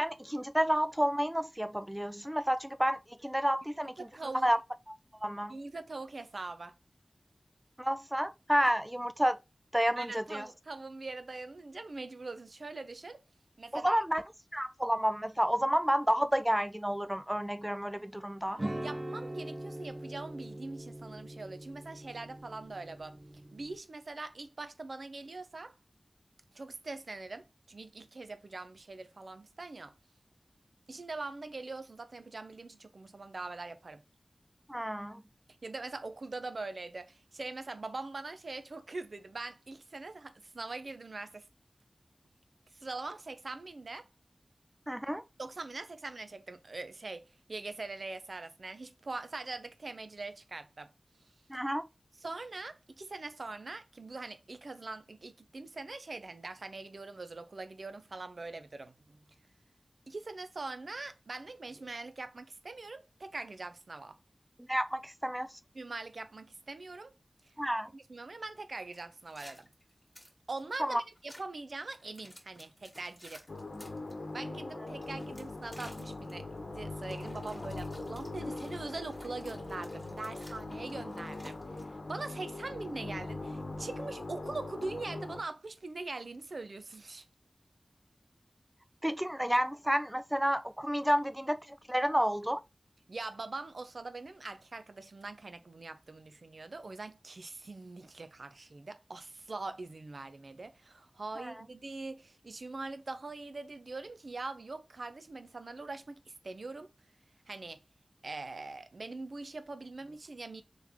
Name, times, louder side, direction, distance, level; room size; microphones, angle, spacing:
voice 1, 0.0-4.1 4.4-4.6 4.9-5.0 5.2-5.6 7.8-9.4 9.7-10.5 13.7-14.2 14.5-18.6 34.7-35.2 44.9-45.2 51.5-51.9 64.7-65.5 67.6-67.9 70.8-71.0 89.0-92.6 101.4-101.5, equal, 10° right, 0.3 m, -30 dB
voice 2, 3.8-4.5 5.5-6.7 10.0-13.2 13.6-14.0 18.8-23.2 23.5-25.7 26.5-29.9 30.9-34.0 35.6-41.5 42.7-44.1 45.4-50.9 52.2-59.2 60.1-64.2 65.7-67.1 67.9-69.7 70.5-73.4 74.3-81.6 82.1-87.2 93.1-106.9 107.5-107.8 108.2-110.6, right 3 dB, 70° right, 0.5 m, -42 dB
sound 1, 18.6-23.8, right 1 dB, 35° right, 1.2 m, -42 dB
dripping splish splash blood smash flesh murder bone break, 68.9-70.7 71.1-71.4 71.9-74.1 74.9-76.3 76.9-81.8, left 1 dB, 20° left, 1.9 m, -54 dB
sound 2, 73.5-85.4, left 2 dB, 65° left, 1.0 m, -41 dB
3.5 x 3.3 x 3.5 m
wide cardioid pair, 55°, 0 cm